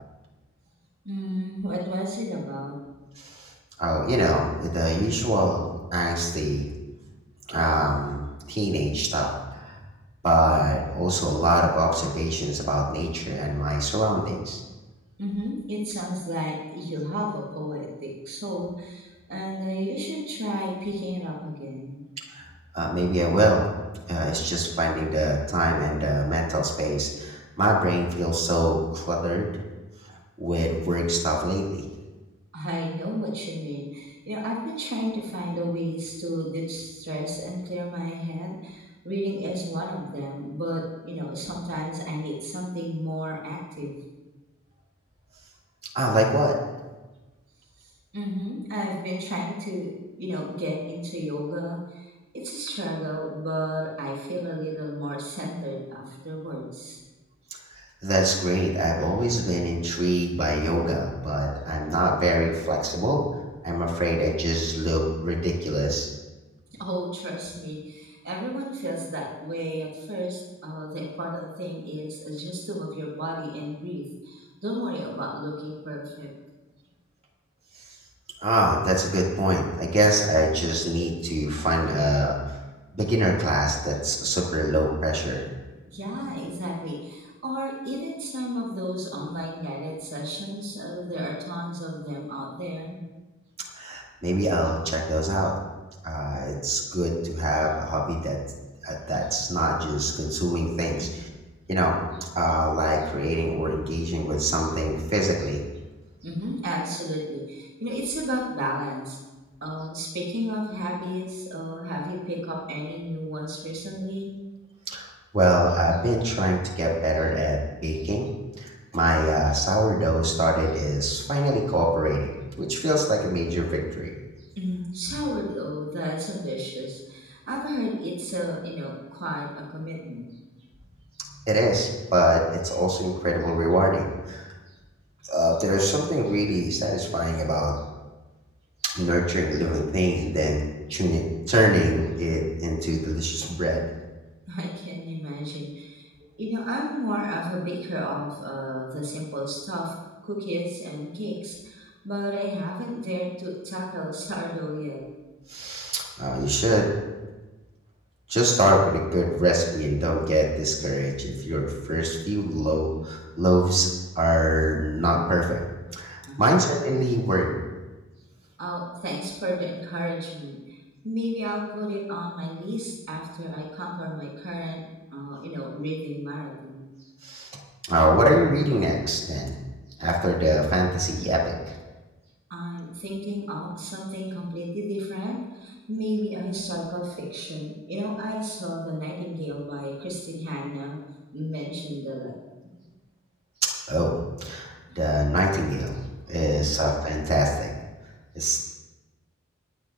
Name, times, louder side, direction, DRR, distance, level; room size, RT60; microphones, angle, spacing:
voice 1, 1.0-2.8 15.2-22.0 32.5-44.0 47.8-57.0 66.7-76.3 85.9-93.0 100.9-101.1 106.2-109.2 109.6-114.3 124.6-130.3 144.5-146.1 146.4-149.9 150.2-155.0 166.3-166.6 168.6-170.8 171.0-174.8 175.1-176.8 182.5-191.0 191.3-192.3 194.9-195.0 196.4-196.7, equal, 60° right, -2 dB, 4.5 m, -32 dB
voice 2, 3.2-3.5 3.8-6.7 7.5-9.8 10.2-14.6 22.3-22.5 22.7-23.6 24.1-29.5 30.4-31.8 45.9-46.5 58.0-63.2 63.6-66.1 78.4-82.6 82.9-85.5 93.7-95.5 96.0-98.4 98.8-101.3 101.7-102.0 102.3-105.6 114.9-115.1 115.3-118.3 118.6-124.1 131.5-134.5 135.3-137.7 138.9-140.6 140.9-143.8 155.5-157.0 158.3-163.9 164.2-165.6 165.9-167.6 177.2-177.5 177.8-179.6 180.0-181.8 193.9-196.0 196.3-197.7 198.3-198.6, right 1 dB, 30° right, -1 dB, 1.9 m, -24 dB
25.0 x 9.6 x 2.4 m, 1.1 s
head